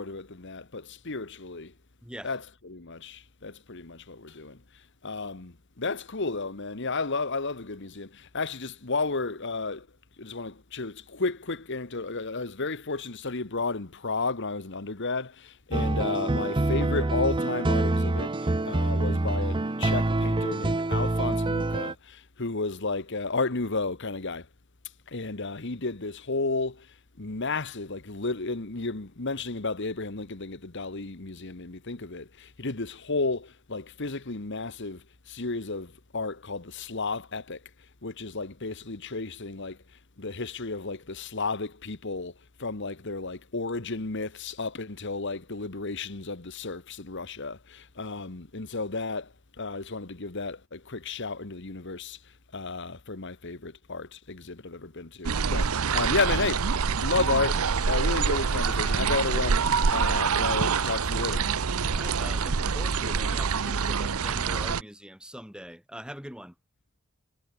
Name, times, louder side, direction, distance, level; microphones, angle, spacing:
voice 1, 0.0-1.7 2.2-9.9 10.2-24.5 24.8-56.7 57.0-61.5, left 3 dB, 55° left, 1.4 m, -33 dB
voice 2, 2.0-2.3 61.9-66.5, equal, 5° right, 4.7 m, -42 dB
sound 1, 15.7-21.9, right 2 dB, 20° right, 0.6 m, -26 dB
sound 2, 55.2-64.8, right 5 dB, 80° right, 0.8 m, -26 dB
head